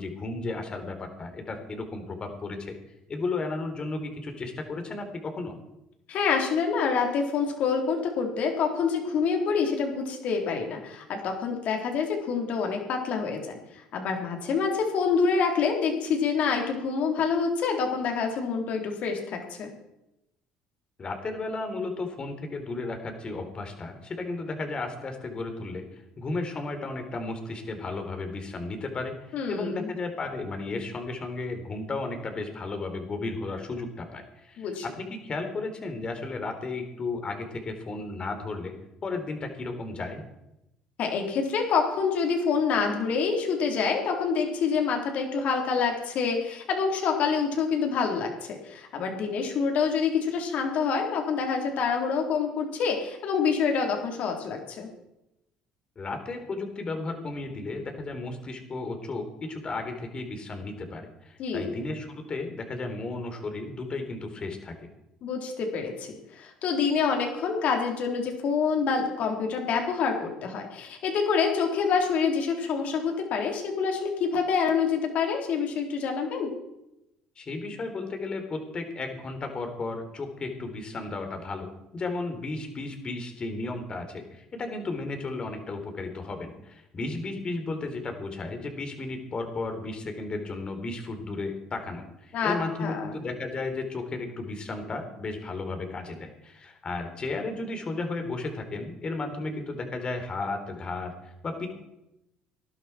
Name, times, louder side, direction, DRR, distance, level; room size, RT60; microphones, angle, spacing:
voice 1, 0.0-2.8 3.1-5.6 21.0-38.7 39.0-40.2 56.0-64.9 77.4-101.7, left 3 dB, 35° left, 5 dB, 3.9 m, -34 dB
voice 2, 6.1-13.5 13.9-19.7 29.3-29.9 34.6-34.9 41.0-54.9 61.4-61.7 65.2-76.5 92.3-93.1, left 5 dB, 65° left, 2 dB, 4.0 m, -27 dB
18.5 x 12.0 x 4.6 m, 0.87 s
supercardioid pair, 80°, 3 cm